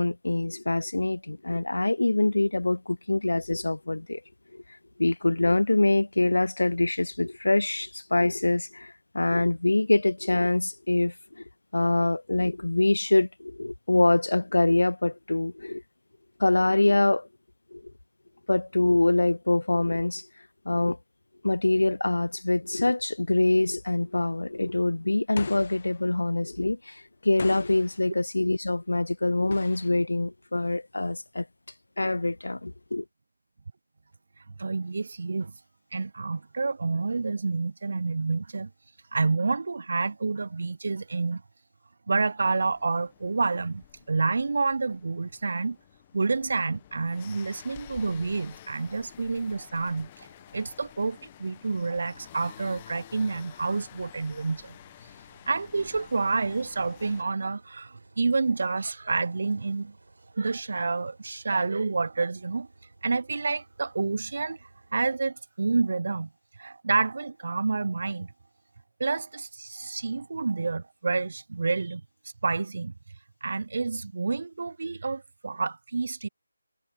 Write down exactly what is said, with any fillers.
is fascinating, and I even read about cooking classes offered there. We could learn to make Kerala style dishes with fresh spices, and we get a chance if, uh, like, we should watch a Kariya Pattu, Kalaria Pattu like performance, um, material arts with such grace and power. It would be unforgettable, honestly. Kerala feels like a series of magical moments waiting for us at every turn. Uh, yes, yes. And after all this nature and adventure, I want to head to the beaches in Varakala or Kovalam, lying on the gold sand, golden sand, and listening to the waves and just feeling the sun. It's the perfect way to relax after a trekking and houseboat adventure. And we should try surfing on a even just paddling in the shallow, shallow waters, you know. And I feel like the ocean has its own rhythm that will calm our mind. Plus the seafood there, fresh, grilled, spicy, and it's going to be a fa- feast.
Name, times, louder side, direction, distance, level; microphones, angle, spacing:
voice 1, 0.0-4.2 4.5-4.6 5.0-11.1 11.7-15.8 16.4-17.3 17.7-17.8 18.5-20.3 20.7-21.0 21.4-31.5 32.0-33.0, left 2 dB, 80° left, 0.3 m, -24 dB
sound 1, 23.9-24.0 24.4-24.5 24.7-24.8 25.4-26.3 27.4-28.1 29.5-29.9, left 5 dB, 45° left, 1.0 m, -39 dB
voice 2, 34.6-35.5 35.9-38.7 39.1-41.4 42.1-45.8 46.1-50.3 50.5-54.8 55.5-60.0 60.4-62.7 63.0-66.3 66.6-68.3 69.0-72.0 72.4-72.9 73.4-76.3, right 4 dB, 55° right, 0.4 m, -29 dB
sound 2, 42.6-57.2, left 13 dB, 20° left, 1.1 m, -51 dB
Car passing by / Idling / Accelerating revving vroom, 54.2-65.3, right 2 dB, 70° right, 5.0 m, -57 dB
figure-of-eight pair, 165°, 0 cm